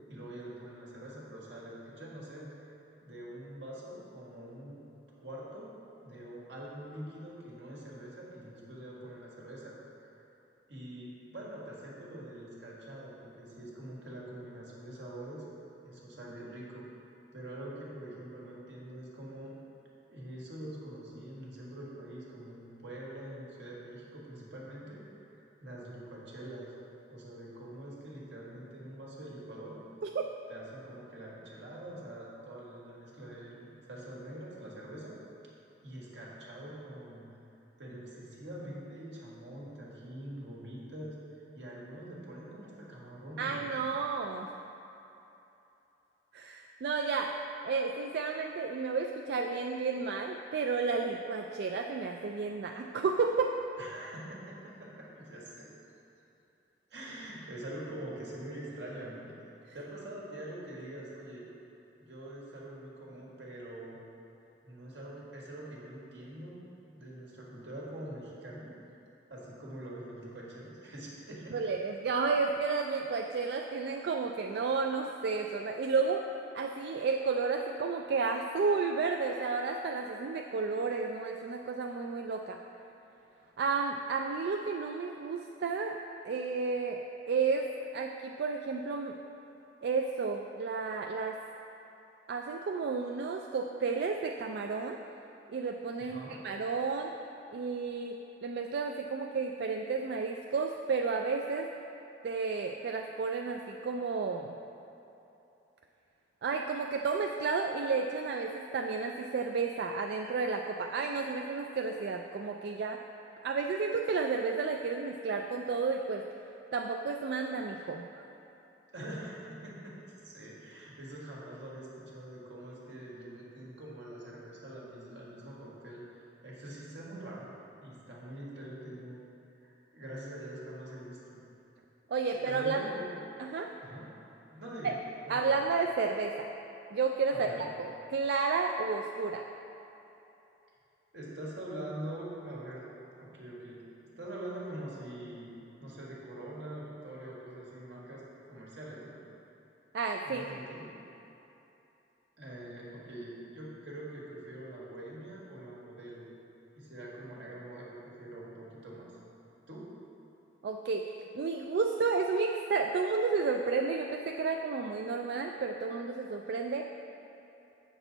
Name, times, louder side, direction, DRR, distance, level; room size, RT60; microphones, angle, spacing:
voice 1, 0.1-2.5 3.0-4.8 5.2-5.7 6.0-10.2 10.7-15.4 15.8-16.8 17.3-19.5 20.1-26.7 27.1-29.8 30.5-35.2 35.8-37.3 37.8-43.8 53.8-55.7 56.9-59.3 59.7-61.4 62.0-64.0 64.6-66.6 66.9-68.7 69.3-71.7 96.0-96.4 118.9-120.0 120.2-127.5 127.8-129.2 129.6-131.4 132.4-133.1 133.8-134.1 134.5-134.9 135.2-135.6 137.3-137.6 141.1-142.8 143.1-145.5 145.8-149.2 150.2-150.9 152.4-156.3 156.7-159.1 159.7-159.9, right 1 dB, 90° right, -5 dB, 1.7 m, -44 dB
voice 2, 43.4-44.5 46.3-47.4 47.6-53.5 59.7-59.8 71.5-76.2 76.5-82.6 83.6-86.0 86.2-87.0 87.3-87.7 87.9-89.1 89.8-91.4 92.3-95.0 95.5-97.1 97.5-101.7 102.2-104.5 106.4-113.0 113.4-116.2 116.7-118.1 132.1-132.9 133.5-133.7 134.8-134.9 135.3-136.5 136.9-137.5 137.8-139.4 149.9-150.6 160.6-166.8, right 4 dB, 65° right, 3 dB, 0.3 m, -32 dB
7.8 x 6.2 x 3.9 m, 3.0 s
head